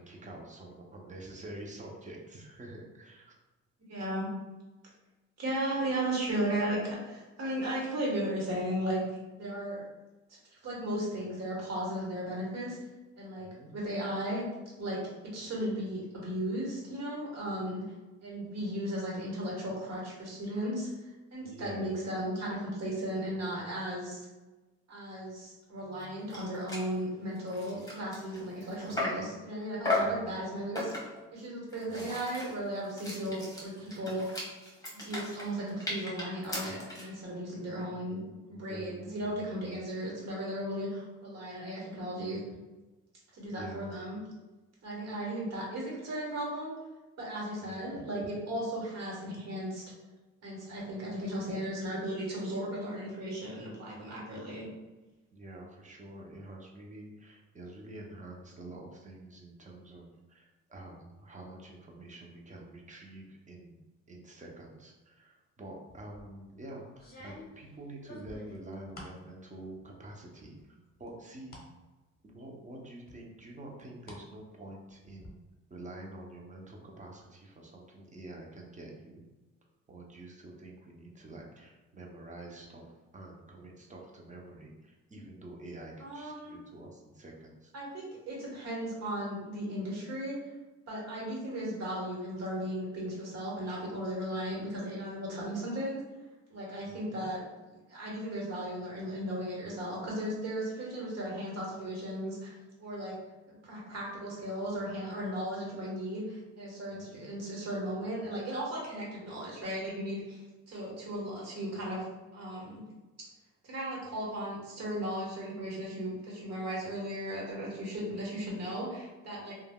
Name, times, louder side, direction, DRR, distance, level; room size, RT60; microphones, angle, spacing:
voice 1, 0.0-3.4 13.4-13.7 21.4-22.0 28.9-29.0 30.0-30.3 31.8-32.2 37.7-39.9 43.5-43.9 47.6-47.8 55.3-63.8 64.1-71.5 72.2-75.4 75.7-79.2 79.9-87.7 96.9-97.2 106.9-107.2, right 1 dB, 25° right, 0 dB, 0.6 m, -47 dB
voice 2, 3.9-4.3 5.4-9.0 9.4-9.9 10.5-12.8 13.1-14.5 14.8-17.8 18.2-20.9 21.3-24.3 24.9-30.9 31.3-34.4 34.9-38.2 38.5-42.4 43.3-44.2 44.8-46.7 47.2-49.8 50.4-54.7 86.0-86.6 87.7-90.4 90.9-96.0 96.5-97.4 97.9-103.1 103.5-112.1 112.3-112.8 113.6-119.5, right 1 dB, 60° right, -4 dB, 1.3 m, -36 dB
sound 1, 26.0-26.1 26.3-26.4 26.7-26.9 27.3-29.3 29.8-30.2 30.7-31.2 31.7-37.1, left 2 dB, 10° left, 1.2 m, -36 dB
sound 2, 65.9-66.3 67.0-69.2 69.7-70.2 70.6-71.7 72.1-72.2 73.1-74.2 74.5-75.3, left 1 dB, 30° left, 0.8 m, -50 dB
3.2 x 2.3 x 2.2 m, 1.2 s
cardioid pair, 90°, 30 cm